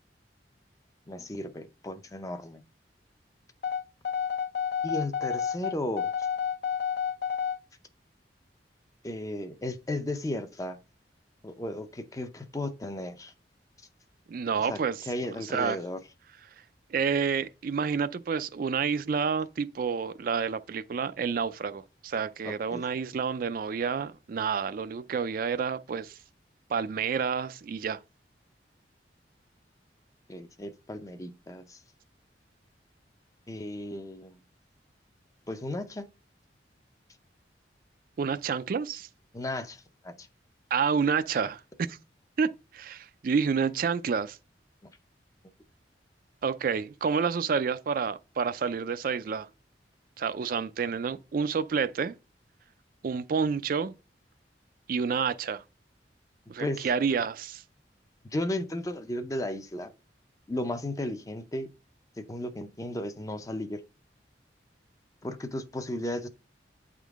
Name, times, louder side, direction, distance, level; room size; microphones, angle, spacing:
voice 1, 1.1-2.6 4.8-6.1 9.0-10.8 11.4-13.3 14.7-16.0 22.4-22.8 30.3-31.8 33.5-34.4 35.5-36.1 39.3-40.3 56.6-56.9 58.3-59.9 60.5-61.7 62.2-63.8 65.2-66.3, left 1 dB, 20° left, 0.5 m, -35 dB
sound 1, 3.6-7.6, left 7 dB, 60° left, 0.6 m, -30 dB
voice 2, 14.3-15.1 15.4-15.8 16.9-26.2 26.7-28.0 38.2-39.1 40.7-42.0 42.4-44.4 46.4-49.5 50.2-52.1 53.0-53.9 54.9-55.6 56.5-57.6, right 6 dB, 50° right, 0.3 m, -29 dB
8.3 x 3.7 x 3.5 m
head